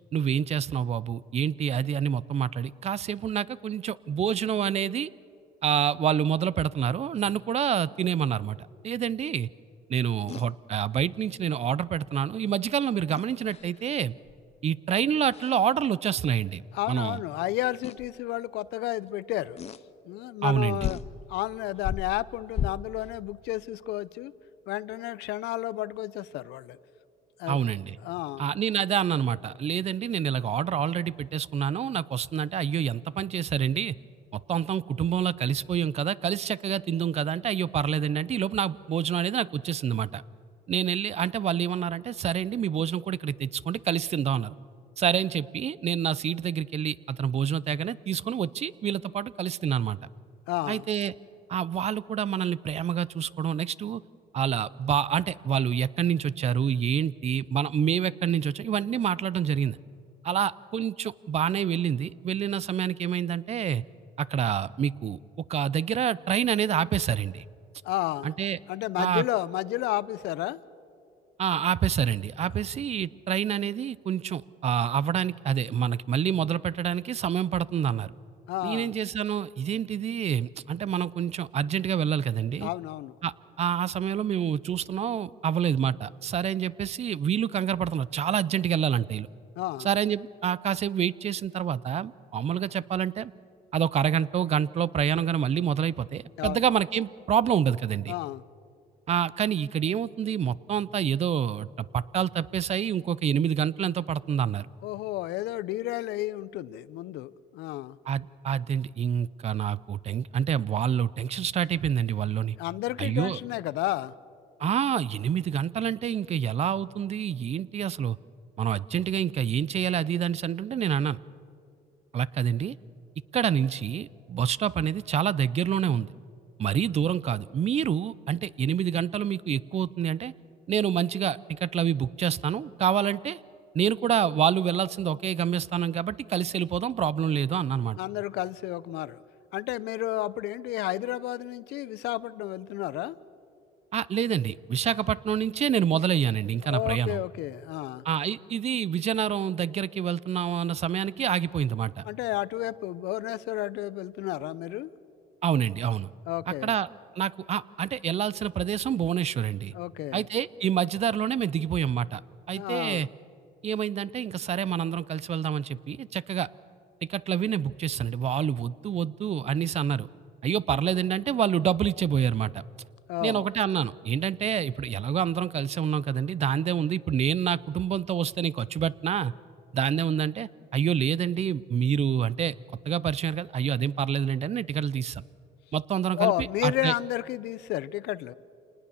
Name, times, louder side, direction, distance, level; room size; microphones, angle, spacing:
voice 1, 0.1-5.1 5.6-8.6 8.8-9.5 9.9-14.1 14.6-16.6 16.9-17.2 20.4-20.9 27.5-28.0 28.4-33.9 34.3-40.2 40.7-44.5 45.0-50.0 50.7-51.1 51.5-54.0 54.3-59.8 60.2-63.8 64.2-65.2 65.5-67.4 68.2-68.6 69.0-69.2 71.4-78.1 78.6-82.7 83.2-89.3 89.8-93.3 93.7-98.1 99.1-104.7 108.1-112.6 113.0-113.4 114.6-118.2 118.6-121.2 122.1-122.7 123.3-126.1 126.6-130.3 130.7-133.4 133.7-138.0 143.9-147.2 148.0-152.0 155.4-156.1 156.5-156.9 157.2-159.7 160.1-162.2 162.5-163.1 163.6-166.5 167.1-170.1 170.4-172.6 173.2-179.3 179.7-182.5 182.9-185.2 185.7-186.9, right 9 dB, 40° right, 0.5 m, -27 dB
sound 1, 10.3-10.5 13.1-13.8 14.3-14.6 15.3-15.7 16.8-16.9 17.8-18.1 19.6-19.8 20.5-20.6 20.8-21.1 21.8-23.1, left 8 dB, 40° left, 0.6 m, -34 dB
voice 2, 16.7-19.6 20.0-21.0 21.3-24.3 24.7-26.8 27.4-27.6 28.0-28.5 50.5-50.9 67.8-68.3 68.7-70.6 78.5-78.9 82.6-83.1 89.6-89.9 96.4-96.6 98.1-98.4 104.8-108.0 112.6-114.1 114.6-114.7 138.0-139.2 139.5-143.2 146.6-148.1 152.1-154.9 156.3-156.7 159.7-160.2 162.6-163.1 173.1-173.5 186.2-188.3, left 16 dB, 80° left, 0.6 m, -31 dB
26.5 x 19.5 x 7.0 m
cardioid pair, 110°, 17 cm